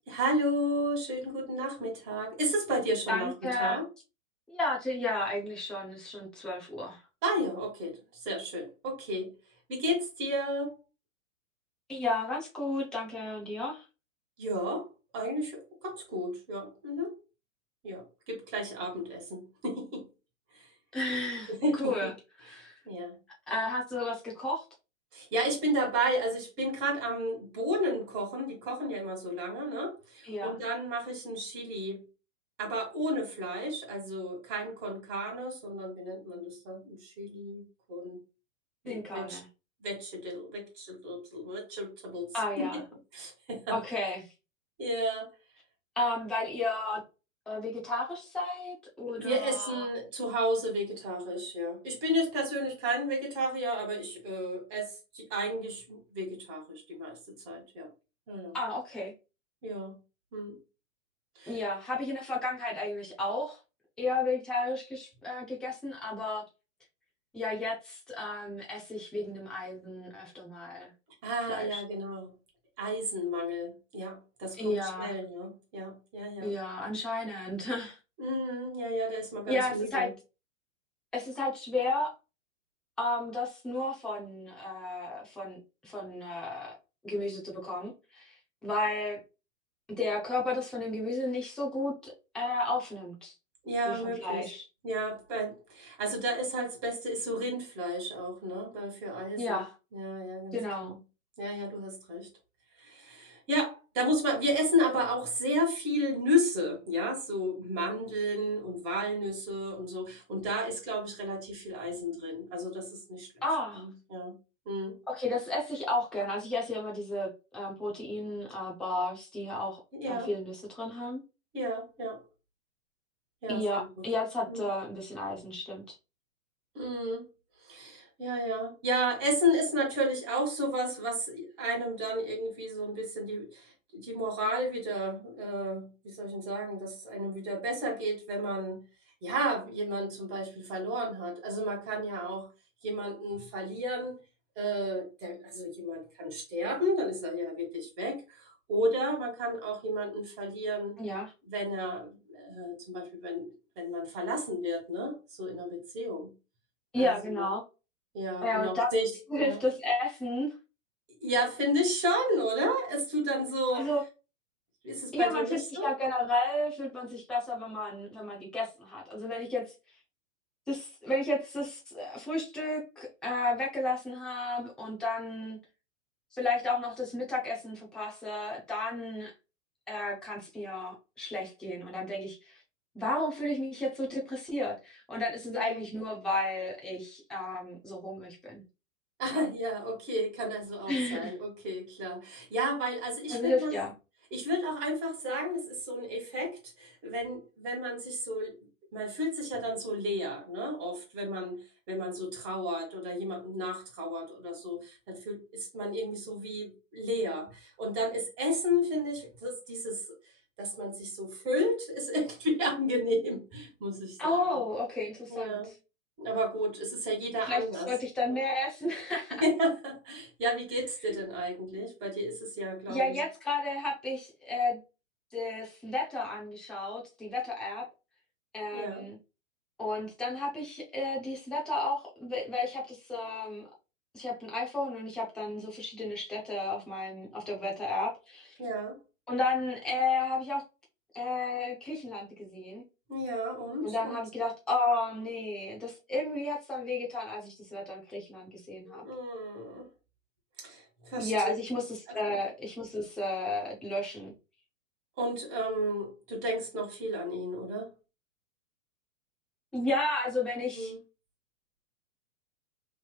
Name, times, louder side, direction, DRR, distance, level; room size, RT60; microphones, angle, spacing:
voice 1, 0.1-3.8 7.2-8.0 8.2-9.3 9.7-10.7 14.4-14.9 15.1-17.1 17.8-20.1 20.5-20.7 21.5-22.1 22.8-23.2 25.1-32.0 32.6-37.6 37.9-38.2 38.8-39.4 39.8-42.3 42.6-42.8 43.1-43.8 44.8-45.3 49.2-57.2 57.4-57.9 58.3-58.6 59.6-60.0 60.3-60.6 61.4-61.6 71.2-72.3 72.8-76.5 78.2-80.1 93.6-94.5 94.8-99.6 99.9-100.9 101.4-102.3 102.8-113.3 113.7-114.3 114.6-115.0 119.9-120.3 121.5-122.2 123.4-124.0 124.5-124.6 126.7-127.2 127.6-138.8 139.2-142.5 142.8-144.2 144.6-151.0 151.5-156.3 156.9-157.4 158.1-159.1 159.4-159.6 161.2-163.9 164.8-165.9 185.5-185.8 189.2-193.7 194.3-198.5 198.9-210.0 210.6-214.6 215.3-215.7 216.2-217.9 218.3-218.4 219.4-223.2 228.7-229.1 238.6-239.0 243.1-244.2 248.8-249.9 250.6-251.3 255.2-257.9 260.7-261.0, equal, 30° right, 1 dB, 1.6 m, -32 dB
voice 2, 3.1-3.8 4.5-7.0 11.9-13.8 20.9-22.1 22.4-22.8 23.5-24.6 30.2-30.6 38.9-39.5 42.3-42.8 43.7-44.3 46.0-47.0 47.5-49.9 58.5-59.1 61.5-63.6 64.0-66.4 67.3-70.9 71.5-71.8 74.6-75.2 76.4-78.0 79.5-80.1 81.1-82.1 83.0-86.7 87.0-88.3 88.6-89.2 90.0-93.3 93.8-94.7 99.4-99.7 100.5-101.0 113.4-113.9 115.1-119.8 120.1-121.2 123.5-125.9 151.0-151.3 156.9-157.6 158.4-158.9 159.3-160.5 163.7-164.0 165.1-169.6 170.7-175.6 176.3-179.3 179.9-182.6 182.9-188.6 189.3-189.4 190.9-191.3 193.3-193.9 214.2-215.7 217.4-219.4 221.1-221.2 222.9-224.8 225.3-227.9 228.5-229.2 229.8-233.7 234.1-238.5 239.3-240.6 241.1-242.8 243.8-249.0 251.2-254.3 259.7-260.9, left 2 dB, ahead, -3 dB, 0.5 m, -33 dB
3.2 x 2.6 x 2.2 m, 0.29 s
hypercardioid pair, 125°, 41 cm